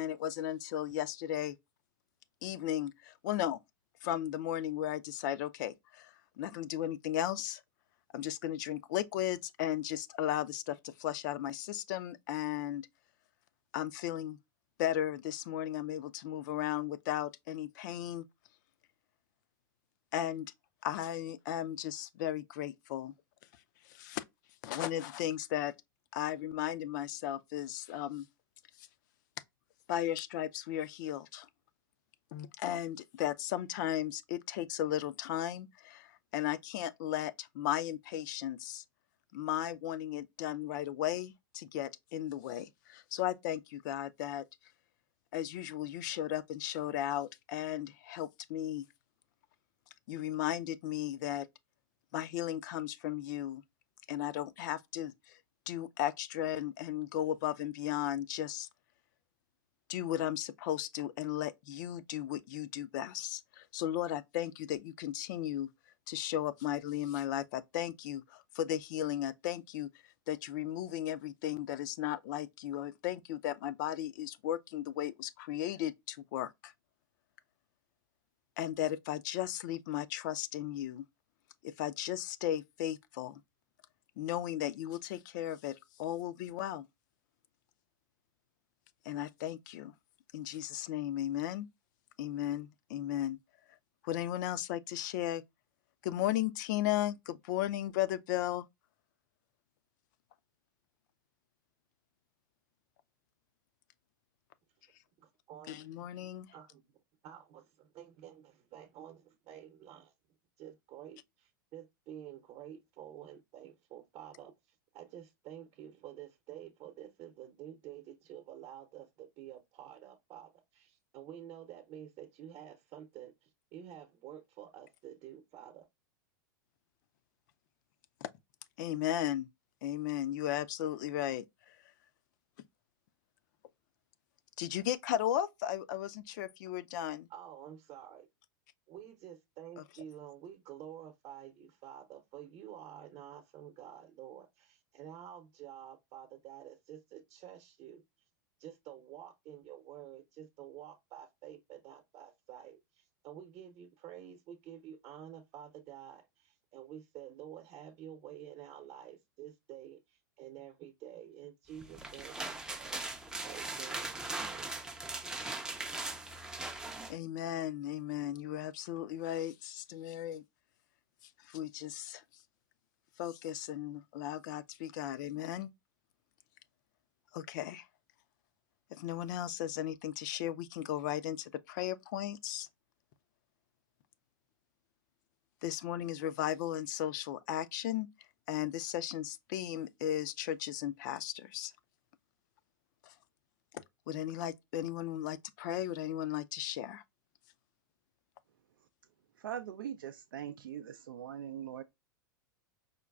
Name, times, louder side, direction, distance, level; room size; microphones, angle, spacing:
voice 1, 0.0-1.6 2.4-3.6 4.0-7.6 8.1-12.9 13.7-14.4 14.8-18.3 20.1-20.5 20.8-23.1 23.8-24.2 24.6-25.7 26.1-28.3 28.8-28.9 29.9-31.5 32.3-38.8 39.3-44.5 45.3-48.9 50.1-51.5 52.1-53.6 54.1-55.4 55.7-58.7 59.9-65.7 66.1-69.9 70.3-76.7 78.6-81.0 81.6-83.4 84.2-86.9 89.0-89.9 90.3-91.7 92.2-93.4 94.0-95.4 96.0-98.7 105.7-106.5 128.2-128.3 128.8-129.5 129.8-131.8 134.6-137.3 139.8-139.9 167.1-170.4 171.4-172.2 173.2-175.7 177.3-177.9 178.9-182.7 185.6-188.1 188.5-191.7 193.0-193.1 193.7-197.0, left 12 dB, 60° left, 0.4 m, -35 dB
voice 2, 105.2-106.1 106.5-107.0 107.2-110.1 110.6-125.9 137.3-138.3 138.9-148.0 148.6-163.0 163.4-164.9, right 11 dB, 40° right, 0.7 m, -50 dB
sound 1, 161.8-167.1, right 2 dB, 5° right, 0.4 m, -40 dB
voice 3, 199.4-201.8, right 10 dB, 90° right, 0.4 m, -41 dB
5.0 x 2.2 x 2.3 m
hypercardioid pair, 115°, 11 cm